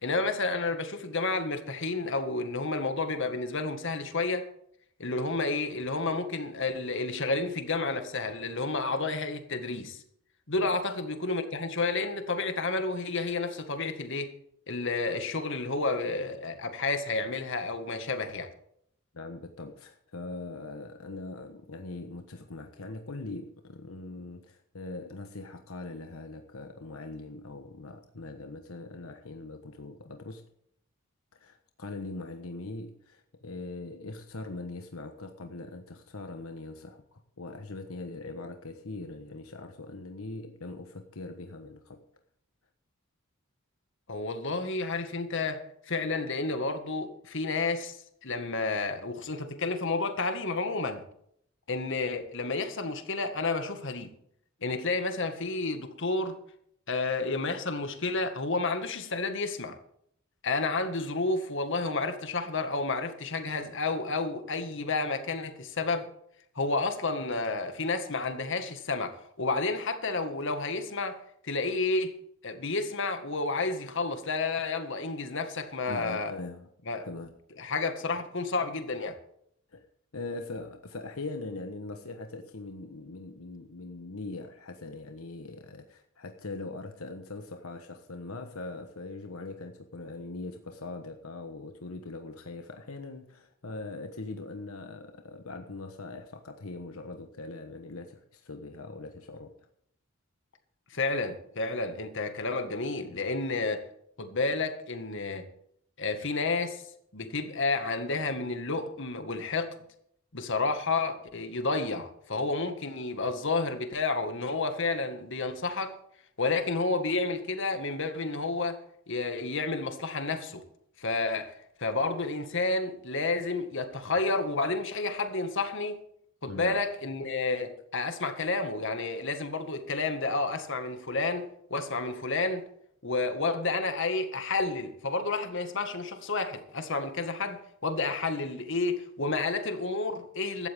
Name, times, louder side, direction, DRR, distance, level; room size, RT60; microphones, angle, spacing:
voice 1, 0.0-4.4 5.0-10.0 10.5-14.3 14.7-18.5 44.1-51.0 51.7-54.1 54.6-56.4 56.9-59.8 60.4-66.1 66.6-71.2 71.4-72.1 72.4-76.3 76.9-77.1 77.6-79.2 100.9-103.8 104.2-105.4 106.0-106.8 107.1-109.7 110.3-116.0 116.4-118.8 119.1-120.6 121.0-126.0 126.4-131.4 131.7-132.6 133.0-140.7, left 3 dB, 60° left, 7 dB, 1.9 m, -30 dB
voice 2, 19.1-30.4 31.3-42.0 75.9-76.7 77.0-77.3 79.7-79.9 80.1-99.7 126.5-126.8, left 2 dB, 85° left, 6 dB, 1.3 m, -41 dB
16.0 x 13.0 x 3.7 m, 0.69 s
head